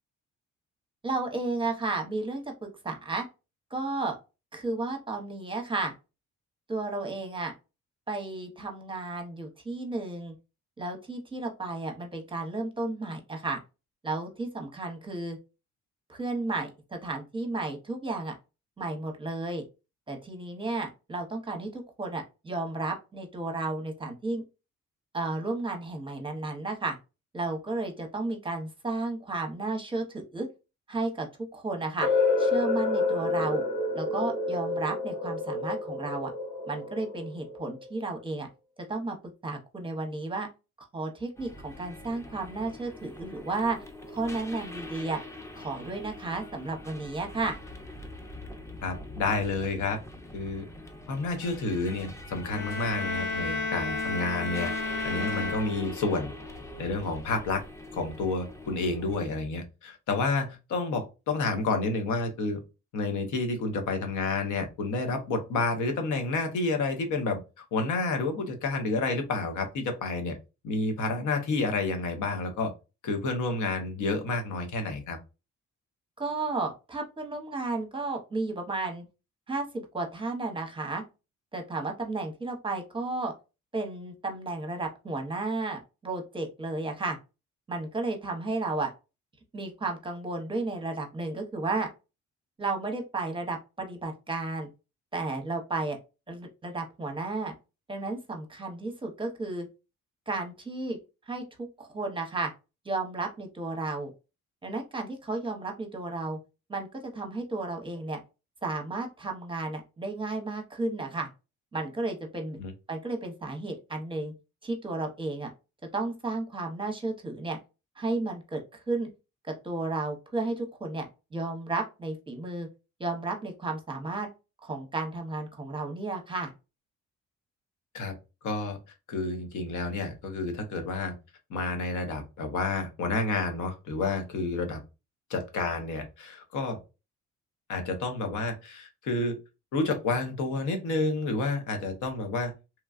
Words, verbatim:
เราเองอะค่ะมีเรื่องจะปรึกษาก็คือว่าตอนนี้อะค่ะตัวเราเองอะไปทำงานอยู่ที่หนึ่งแล้วที่ที่เราไปอะมันเป็นการเริ่มต้นใหม่อะค่ะแล้วที่สำคัญคือเพื่อนใหม่สถานที่ใหม่ทุกอย่างอะใหม่หมดเลยแต่ทีนี้เนี่ยเราต้องการให้ทุกคนอะยอมรับในตัวเราในสถานที่เอ่อร่วมงานแห่งใหม่นั้นๆน่ะค่ะ เราก็เลยจะต้องมีการสร้างความน่าเชื่อถือให้กับทุกคนน่ะค่ะเชื่อมั่นในตัวเราแล้วก็ยอมรับในความสามารถของเราอะมันก็เลยเป็นเหตุผลที่เราเองอะจะต้องมาปรึกษาคุณในวันนี้ว่าขอเทคนิคของการสร้างความน่าเชื่อถือหรือว่าข้อแนะนำดีๆอะขอด้วยนะคะสำหรับวันนี้อะค่ะ ครับได้เลยครับคือความน่าเชื่อถือเนี่ยสำคัญมากๆนะครับในการทำงานเนี่ยอันนี้มันก็มีส่วนในเรื่องของภาพลักษณ์ของตัวคุณเองด้วยอะไรเงี้ยแต่ว่าต้องบอกต้องถามก่อนนิดหนึ่งว่าคือในในที่ที่คุณจะไปทำงานเนี่ยคุณได้รับบทบาทหรือตำแหน่งหน้าที่อะไรที่เป็นแบบหัวหน้าหรือว่าผู้จัดการหรืออะไรหรือเปล่าครับที่จะไปเนี่ยมีภาระหน้าที่อะไรยังไงบ้างแล้วก็คือเพื่อนร่วมงานเยอะมากน้อยแค่ไหนครับก็ถ้าเพื่อนร่วมงานก็มีอยู่ประมาณห้าสิบกว่าท่านอะนะคะแต่ถามว่าตำแหน่งที่เราไปก็เป็นตำแหน่งระดับหัวหน้าพรอเจกต์เลยอะค่ะมันก็เลยทำให้เราอะมีความกังวลด้วยในระดับหนึ่งก็คือว่าเราไม่ได้ไประดับปฏิบัติการแต่เราไปอะระระดับหัวหน้าดังนั้นสำคัญที่สุดก็คือการที่ให้ทุกคนน่ะค่ะยอมรับในตัวเรา ดังนั้นการที่เขายอมรับในตัวเรา มันก็จะทำให้ตัวเราเองเนี่ยสามารถทำงานน่ะได้ง่ายมากขึ้นน่ะค่ะมันก็เลยจะเป็นอือฮึมันก็เลยเป็นสาเหตุอันหนึ่งที่ตัวเราเองอะจะต้องสร้างความน่าเชื่อถือเนี่ยให้มันเกิดขึ้นกับตัวเราเพื่อให้ทุกคนเนี่ยยอมรับในฝีมือยอมรับในความสามารถของการทำงานของเราเนี่ยค่ะ ครับก็คือจริงๆแล้วเนี่ยก็คือถ้าเกิดว่ามาในระดับแบบว่าหัวหน้างานเนาะหรือว่าคือระดับจัดการเนี่ยก็อาจจะต้องแบบว่าคือรู้จักวางตัวนิดหนึ่งหรือว่าอาจจะต้องแบบว่า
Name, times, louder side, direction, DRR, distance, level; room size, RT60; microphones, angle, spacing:
voice 1, 1.0-3.3 3.7-4.1 4.5-5.9 6.7-7.5 8.1-10.3 10.8-13.6 14.0-15.4 16.1-18.3 18.8-19.6 20.1-24.4 25.1-27.0 27.3-30.5 30.9-31.3 31.5-32.1 32.4-33.6 33.9-36.3 36.7-38.5 38.9-39.2 39.4-40.5 40.9-43.8 44.1-45.2 45.5-47.6 76.2-79.0 79.5-81.0 81.5-83.3 83.7-87.2 87.7-88.9 89.5-91.9 92.6-94.7 95.1-96.0 96.3-97.5 97.9-99.7 100.3-101.0 101.3-101.4 101.8-102.5 102.8-104.1 104.6-106.4 106.7-108.2 108.6-111.3 111.7-112.6 112.9-114.3 114.6-115.5 115.9-117.6 118.0-119.1 119.5-121.1 121.3-122.7 123.0-124.3 124.6-126.5, right 2 dB, 15° right, 3 dB, 0.8 m, -33 dB
sound 1, 32.0-37.9, left 3 dB, 35° left, 0.9 m, -28 dB
sound 2, 41.4-59.3, left 1 dB, 10° left, 0.5 m, -43 dB
voice 2, 48.8-50.0 50.3-50.6 51.1-54.7 55.0-56.3 56.8-57.6 57.9-62.6 62.9-70.3 70.6-72.7 73.0-75.2 112.6-112.7 127.9-128.1 128.4-128.8 129.1-131.1 131.5-134.8 135.3-136.8 137.7-139.3 139.7-142.5, left 3 dB, 80° left, 6 dB, 0.9 m, -30 dB
sound 3, 52.5-56.3, left 3 dB, 60° left, 1.4 m, -32 dB
3.0 x 2.2 x 2.4 m, 0.28 s
cardioid pair, 90°, 30 cm